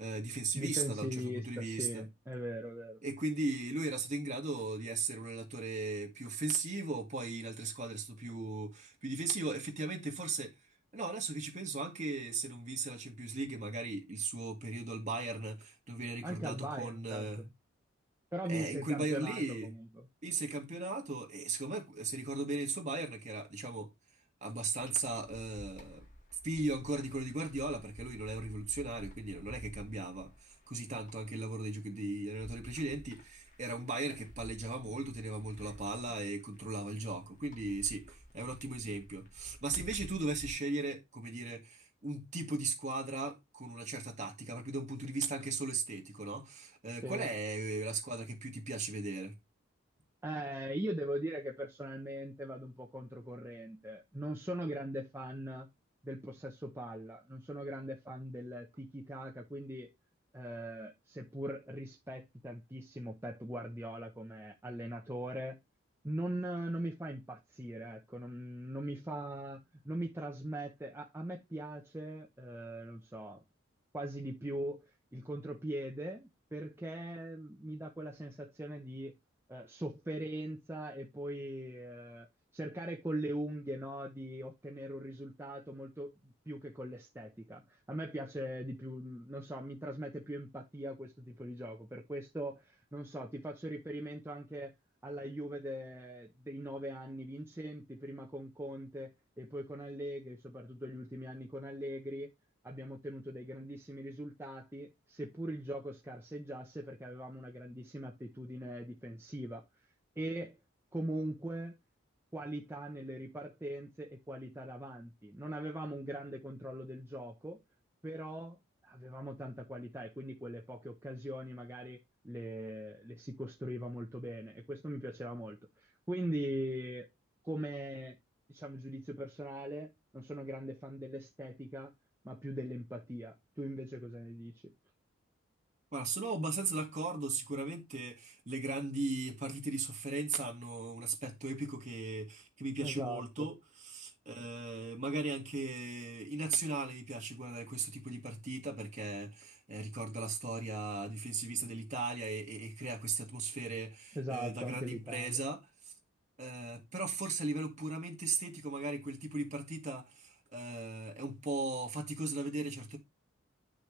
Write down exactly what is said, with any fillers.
eh, difensivista da un certo punto di Difensivista, sì, vista. è vero, è vero. E quindi lui era stato in grado di essere un allenatore più offensivo, poi in altre squadre è stato più, più difensivo. Effettivamente, forse, no, adesso che ci penso, anche se non vinse la Champions League, magari il suo periodo al Bayern non viene Anche al ricordato Bayern, con... eh, certo. Però eh, vinse in il quel Bayern campionato lì comunque. vinse il campionato e secondo me, se ricordo bene il suo Bayern, che era, diciamo, abbastanza eh, figlio ancora di quello di Guardiola, perché lui non è un rivoluzionario, quindi non è che cambiava così tanto anche il lavoro dei, giochi- degli allenatori precedenti. Era un Bayern che palleggiava molto, teneva molto la palla e controllava il gioco. Quindi sì, è un ottimo esempio. Ma se invece tu dovessi scegliere, come dire, un tipo di squadra con una certa tattica, proprio da un punto di vista anche solo estetico, no? Eh, Sì. qual è la squadra che più ti piace vedere? Eh, io devo dire che personalmente vado un po' controcorrente. Non sono grande fan del possesso palla, non sono grande fan del tiki-taka, quindi eh, seppur rispetti tantissimo Pep Guardiola come allenatore, non, non mi fa impazzire, ecco, non, non mi fa, non mi trasmette. A, a me piace, eh, non so, quasi di più il contropiede perché mi dà quella sensazione di eh, sofferenza e poi eh, cercare con le unghie, no, di ottenere un risultato molto più che con l'estetica. A me piace di più, non so, mi trasmette più empatia questo tipo di gioco. Per questo, non so, ti faccio riferimento anche alla Juve de- dei nove anni vincenti, prima con Conte e poi con Allegri, soprattutto gli ultimi anni con Allegri. Abbiamo ottenuto dei grandissimi risultati, seppur il gioco scarseggiasse perché avevamo una grandissima attitudine difensiva e comunque qualità nelle ripartenze e qualità davanti. Non avevamo un grande controllo del gioco, però avevamo tanta qualità e quindi quelle poche occasioni magari le, le si costruiva molto bene e questo mi piaceva molto. Quindi come diciamo giudizio personale non sono grande fan dell'estetica, ma più dell'empatia. Tu invece cosa ne dici? Guarda, sono abbastanza d'accordo, sicuramente le grandi partite di sofferenza hanno un aspetto epico che, che mi piace Esatto, molto. Eh, magari anche in nazionale mi piace guardare questo tipo di partita perché eh, ricorda la storia difensivista dell'Italia e, e- e crea queste atmosfere eh, da esatto, anche grande l'Italia. impresa. Eh, però forse a livello puramente estetico, magari quel tipo di partita eh, è un po' faticoso da vedere certe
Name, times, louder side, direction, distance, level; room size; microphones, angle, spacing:
voice 1, 0.0-2.1 3.0-10.5 10.9-17.4 18.5-19.7 20.2-23.9 24.4-26.1 26.4-49.3 135.9-143.5 143.8-155.6 155.9-156.0 156.4-163.0, right 3 dB, 35° right, 2.1 m, -37 dB
voice 2, 0.5-3.0 16.2-17.5 18.3-20.1 47.0-47.3 50.2-55.7 56.0-59.9 60.3-65.6 66.0-73.4 73.9-79.1 79.5-82.3 82.5-94.7 95.0-102.3 102.6-109.6 110.2-110.6 110.9-111.7 112.3-117.6 118.0-118.6 118.8-122.0 122.2-127.1 127.4-128.2 128.5-131.9 132.2-134.6 142.8-143.5 154.1-155.4, right 1 dB, 10° right, 0.9 m, -41 dB
sound 1, 24.8-40.5, equal, 40° left, 1.9 m, -53 dB
10.0 x 6.3 x 3.3 m
head